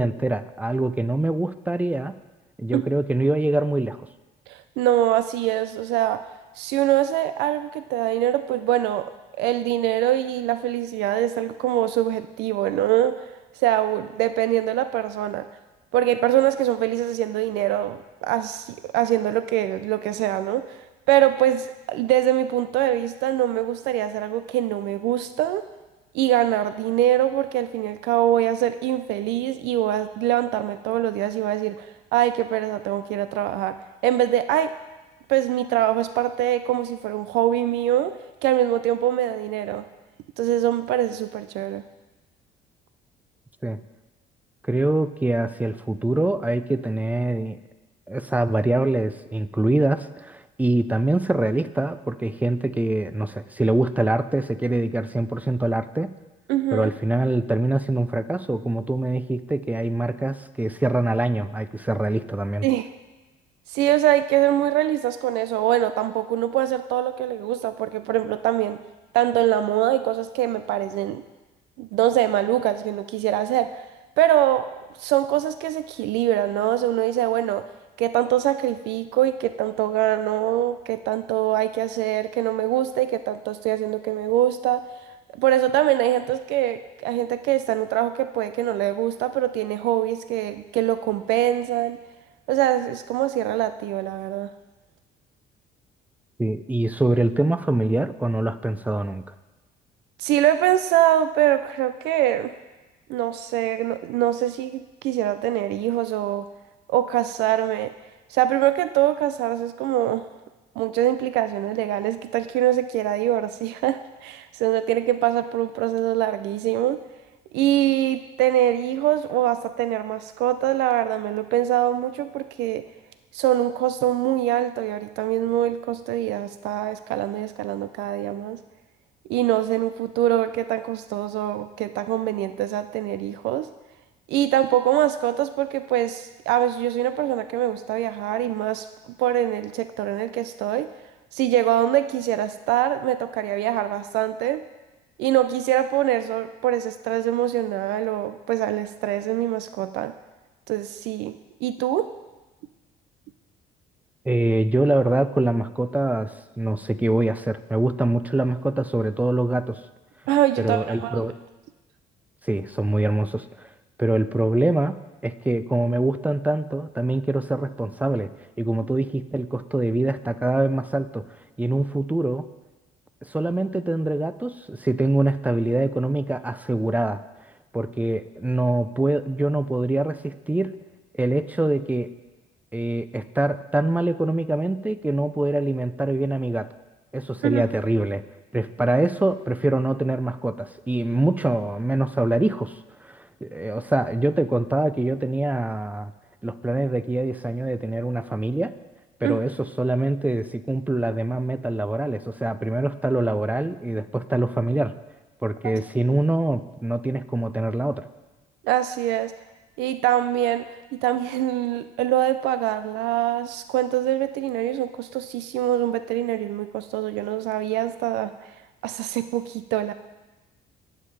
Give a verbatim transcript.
entera, algo que no me gustaría, yo creo que no iba a llegar muy lejos. No, así es, o sea, si uno hace algo que te da dinero, pues bueno, el dinero y la felicidad es algo como subjetivo, ¿no? O sea, u- dependiendo de la persona, porque hay personas que son felices haciendo dinero, haci- haciendo lo que, lo que sea, ¿no? Pero pues desde mi punto de vista no me gustaría hacer algo que no me gusta y ganar dinero porque al fin y al cabo voy a ser infeliz y voy a levantarme todos los días y voy a decir, ay, qué pereza, tengo que ir a trabajar. En vez de, ay, pues mi trabajo es parte de como si fuera un hobby mío que al mismo tiempo me da dinero. Entonces eso me parece súper chévere. Sí. Creo que hacia el futuro hay que tener esas variables incluidas y también ser realista, porque hay gente que, no sé, si le gusta el arte, se quiere dedicar cien por ciento al arte, pero al Ujú. final termina siendo un fracaso. Como tú me dijiste que hay marcas que cierran al año, hay que ser realista también. Sí. Sí, o sea, hay que ser muy realistas con eso. Bueno, tampoco uno puede hacer todo lo que le gusta, porque por ejemplo también, tanto en la moda hay cosas que me parecen, no sé, malucas, que no quisiera hacer, pero son cosas que se equilibran, ¿no? O sea, uno dice, bueno, ¿qué tanto sacrifico y qué tanto gano? ¿Qué tanto hay que hacer que no me gusta y qué tanto estoy haciendo que me gusta? Por eso también hay gente que, hay gente que está en un trabajo que puede que no le gusta, pero tiene hobbies que, que lo compensan. O sea, es, es como así relativo, la verdad. Sí, y sobre el tema familiar, ¿o no lo has pensado nunca? Sí lo he pensado, pero creo que no sé, no, no sé si quisiera tener hijos o, o casarme. O sea, primero que todo, casarse es como muchas implicaciones legales. ¿Qué tal que uno se quiera divorciar? O sea, uno tiene que pasar por un proceso larguísimo. Y tener hijos o hasta tener mascotas, la verdad me lo he pensado mucho porque son un costo muy alto y ahorita mismo el costo de vida está escalando y escalando cada día más. Y no sé en un futuro qué tan costoso, qué tan conveniente sea tener hijos. Y tampoco mascotas porque pues a veces yo soy una persona que me gusta viajar y más por en el sector en el que estoy. Si llego a donde quisiera estar, me tocaría viajar bastante y no quisiera poner so- por ese estrés emocional o pues al estrés de mi mascota. Entonces sí. ¿Y tú? Eh, yo la verdad con las mascotas no sé qué voy a hacer. Me gustan mucho las mascotas, sobre todo los gatos, Ay, yo pero también. el pro- sí, son muy hermosos. Pero el problema es que como me gustan tanto, también quiero ser responsable. Y como tú dijiste, el costo de vida está cada vez más alto. Y en un futuro solamente tendré gatos si tengo una estabilidad económica asegurada, porque no puedo, yo no podría resistir el hecho de que eh, estar tan mal económicamente que no poder alimentar bien a mi gato. Eso sería Ujú. terrible. Pre- Para eso prefiero no tener mascotas y mucho menos hablar hijos. Eh, o sea, yo te contaba que yo tenía los planes de aquí a diez años de tener una familia, pero eso solamente si cumplo las demás metas laborales. O sea, primero está lo laboral y después está lo familiar, porque sin uno no tienes cómo tener la otra. Así es. Y también, y también lo de pagar las cuentas del veterinario son costosísimos. Un veterinario es muy costoso. Yo no sabía hasta, hasta hace poquito. La...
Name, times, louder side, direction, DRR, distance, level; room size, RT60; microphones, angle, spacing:
voice 1, 0.0-2.2 2.6-4.0 43.6-43.8 44.6-47.6 48.1-56.1 56.7-62.7 96.4-99.2 154.3-159.8 160.6-161.3 162.4-163.7 164.0-168.3 168.6-171.2 171.6-172.5 173.2-177.2 177.7-180.7 181.2-182.1 182.7-186.7 187.1-188.2 188.5-196.1 196.4-198.7 199.2-204.9 205.4-208.1, right 2 dB, 10° right, 13 dB, 0.4 m, -24 dB
voice 2, 4.5-6.3 6.6-9.1 9.4-13.3 13.6-15.5 15.9-20.8 21.1-25.7 26.1-34.8 35.3-39.9 40.4-41.8 56.5-56.9 62.6-62.9 63.7-68.8 69.1-71.2 71.8-73.8 74.2-74.7 75.0-77.6 78.0-84.9 85.4-92.0 92.5-94.5 100.2-102.5 103.1-106.5 106.9-107.9 108.3-110.3 110.8-117.0 117.5-122.9 123.3-128.6 129.3-133.7 134.3-138.9 139.2-140.9 141.3-144.6 145.2-150.1 150.7-152.1 160.3-161.3 187.4-187.6 199.2-199.4 205.6-205.8 208.6-209.3 209.8-218.3 218.8-219.9, right 13 dB, 85° right, 12 dB, 0.4 m, -23 dB
18.5 x 7.4 x 3.3 m, 1.1 s
cardioid pair, 110°, 17 cm